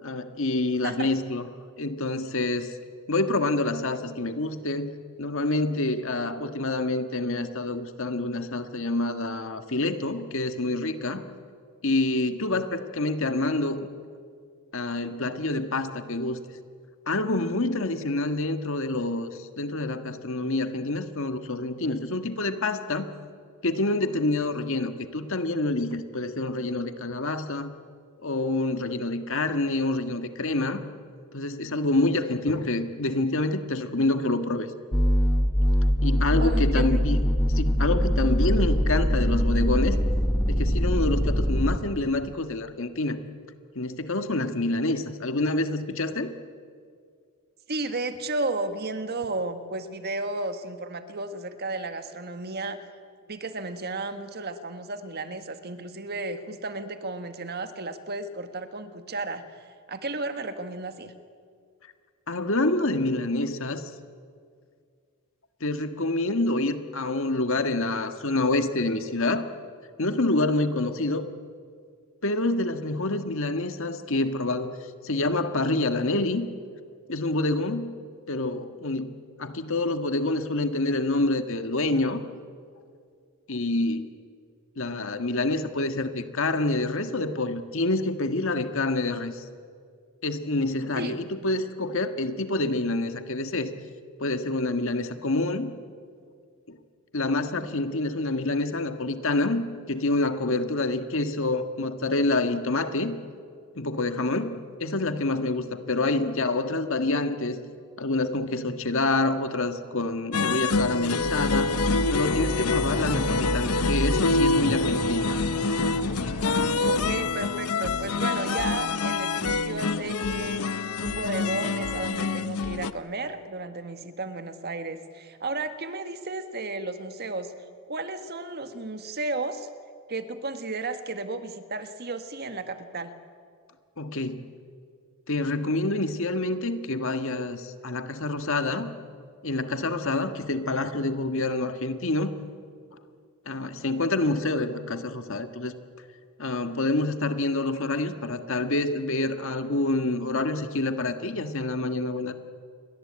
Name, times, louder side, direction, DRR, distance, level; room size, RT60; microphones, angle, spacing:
voice 1, 0.0-1.5 1.8-2.7 3.1-4.9 5.2-11.2 11.8-13.9 14.7-16.4 17.1-23.1 23.6-27.7 28.2-30.8 31.3-34.7 36.0-37.2 37.5-40.0 40.5-43.2 43.7-46.3 62.3-63.9 65.6-69.5 70.0-71.3 72.2-74.7 75.0-76.5 77.1-77.9 78.3-79.1 79.4-82.2 83.5-84.1 84.8-89.4 90.2-93.7 94.2-95.7 96.7-96.8 97.1-103.1 103.7-107.6 108.0-111.7 112.1-115.3 134.0-134.4 135.3-138.9 139.4-142.3 143.4-145.7 146.4-152.4, left 2 dB, 60° left, 9 dB, 1.7 m, -27 dB
sound 1, 34.9-41.8, equal, 20° left, 1.4 m, -23 dB
voice 2, 36.4-37.3 47.7-52.9 53.3-59.6 59.9-61.1 91.0-91.2 116.8-120.6 121.0-127.5 127.9-129.7 130.1-133.1, right 2 dB, 45° right, 9 dB, 1.7 m, -33 dB
sound 2, 110.3-122.9, left 3 dB, 85° left, 0.8 m, -26 dB
sound 3, 111.2-117.3, equal, 10° right, 5.3 m, -32 dB
29.0 x 23.0 x 8.8 m, 2.1 s
head